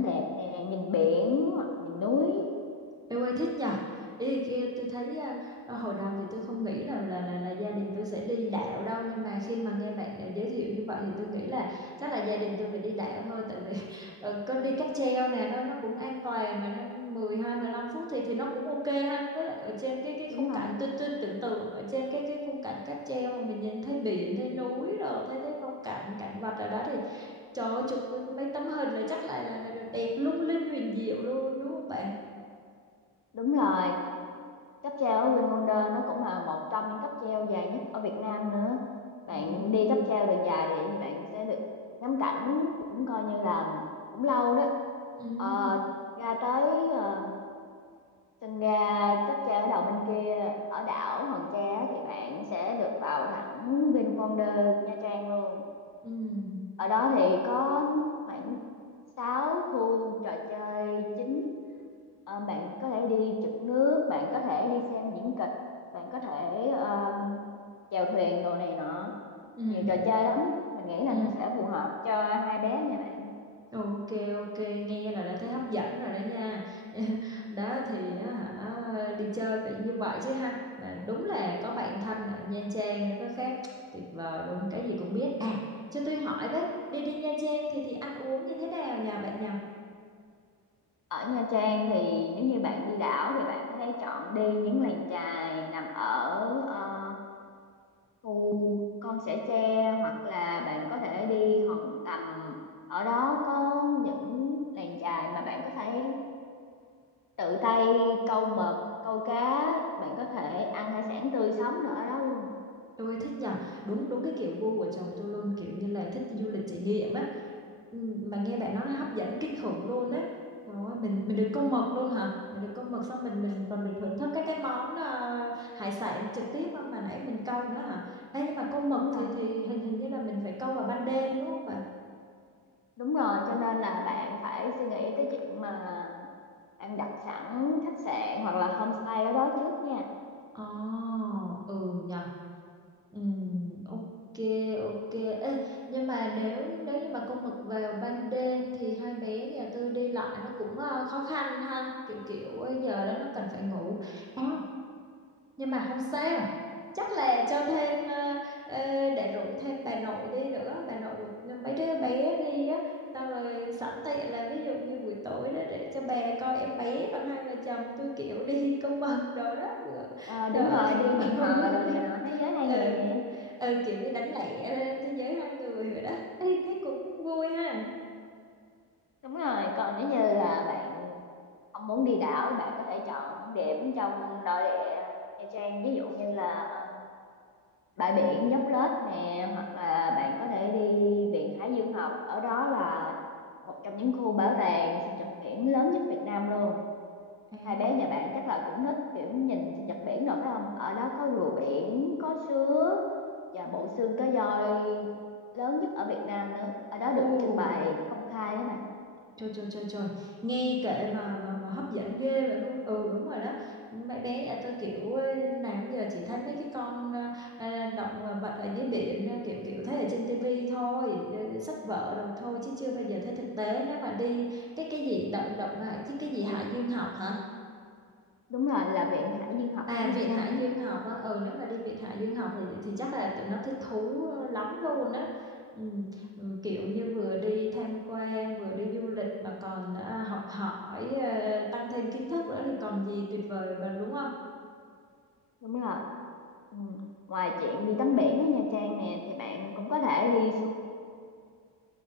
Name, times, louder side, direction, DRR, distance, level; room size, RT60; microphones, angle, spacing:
voice 1, 0.0-2.5 20.3-20.8 33.3-33.9 34.8-38.8 39.3-41.6 42.0-43.8 44.1-44.7 45.4-45.8 46.2-47.3 48.4-55.6 56.8-58.6 59.2-61.5 62.3-65.5 65.9-67.4 67.9-69.1 69.7-73.3 91.1-97.2 98.2-102.6 102.9-106.2 107.4-108.8 109.0-112.5 128.9-129.4 133.0-136.3 136.8-140.1 170.3-173.2 179.2-181.2 181.7-185.1 185.4-187.0 188.0-193.2 193.6-196.8 197.6-203.0 203.5-205.1 205.5-208.8 228.5-230.6 245.6-246.0 246.7-247.0 247.3-250.7, left 4 dB, 50° left, 3 dB, 0.6 m, -29 dB
voice 2, 3.1-32.2 39.3-40.1 45.2-45.7 56.0-56.6 69.6-69.8 71.1-71.4 73.7-83.5 83.9-85.6 85.9-89.6 113.0-117.5 117.9-120.2 120.7-131.8 140.5-142.3 143.1-144.0 144.3-154.6 155.6-156.4 156.9-172.0 172.3-177.9 197.5-197.9 207.2-207.8 209.4-227.4 229.9-244.3, equal, 10° right, -2 dB, 1.1 m, -33 dB
7.6 x 4.1 x 3.7 m, 2.1 s
cardioid pair, 75°, 42 cm